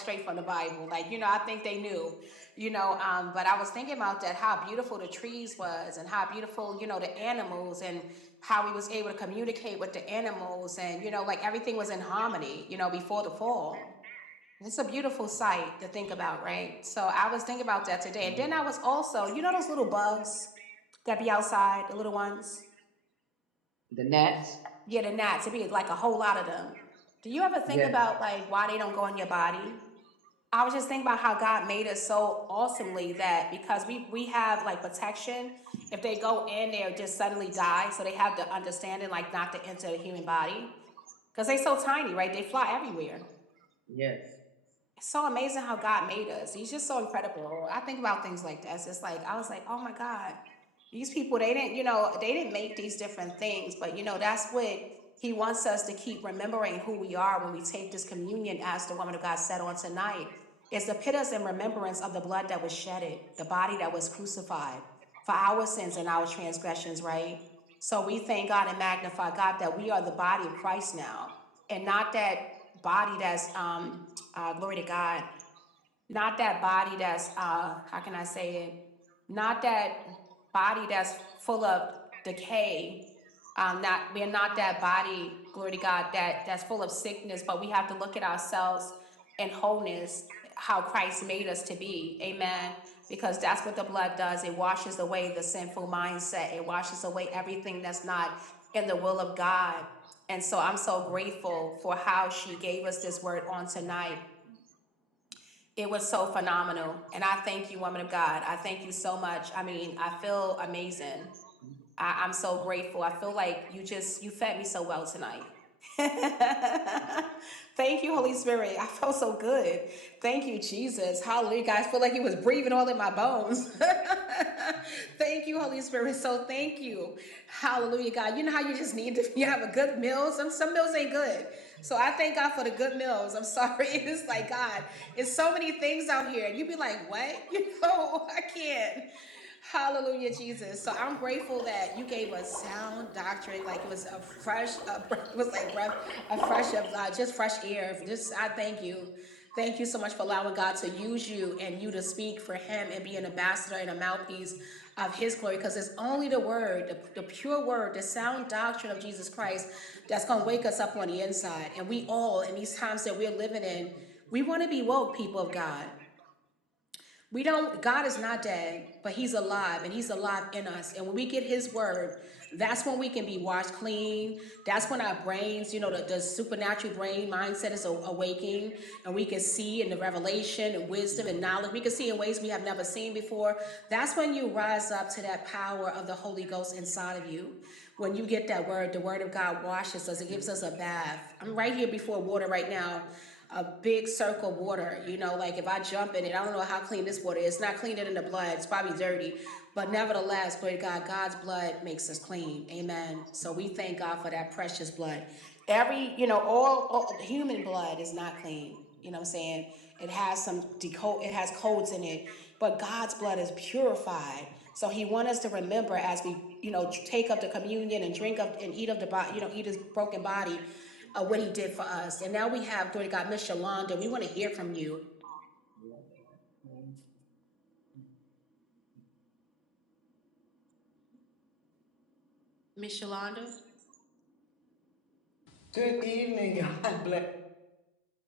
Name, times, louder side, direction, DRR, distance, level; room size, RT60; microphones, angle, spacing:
voice 1, 0.0-8.0 8.4-13.9 14.6-20.5 21.1-22.6 24.9-26.7 27.2-29.8 30.5-35.5 35.9-40.7 41.4-43.2 45.0-50.3 50.9-54.8 55.2-60.3 60.7-64.8 65.3-67.3 67.8-71.3 71.7-72.4 72.8-74.0 74.3-75.2 76.1-78.7 79.3-80.1 80.5-81.2 81.4-81.8 82.2-83.0 83.6-88.9 89.4-90.2 90.6-92.7 93.1-99.8 100.3-104.2 105.8-111.3 112.0-115.5 115.8-163.9 164.3-165.9 167.3-208.8 209.0-209.6 210.0-214.5 214.8-225.0 232.8-233.5, equal, ahead, 3 dB, 0.8 m, -32 dB
voice 2, 23.9-24.6 27.7-27.9 43.9-44.2 58.9-59.0 85.8-85.9 90.3-90.4 92.5-92.7 111.6-111.7 149.5-149.6 181.1-181.2 190.3-190.5 191.4-191.6 199.5-199.6 203.1-203.5 221.1-221.2 225.2-225.4 225.8-226.0 226.6-226.9, right 10 dB, 60° right, 10 dB, 0.4 m, -33 dB
Liquid, 140.8-146.9, left 1 dB, 20° left, 1.8 m, -40 dB
voice 3, 235.7-237.2, left 4 dB, 55° left, 4 dB, 1.1 m, -30 dB
7.7 x 6.6 x 2.4 m, 0.96 s
figure-of-eight pair, 90°, 7 cm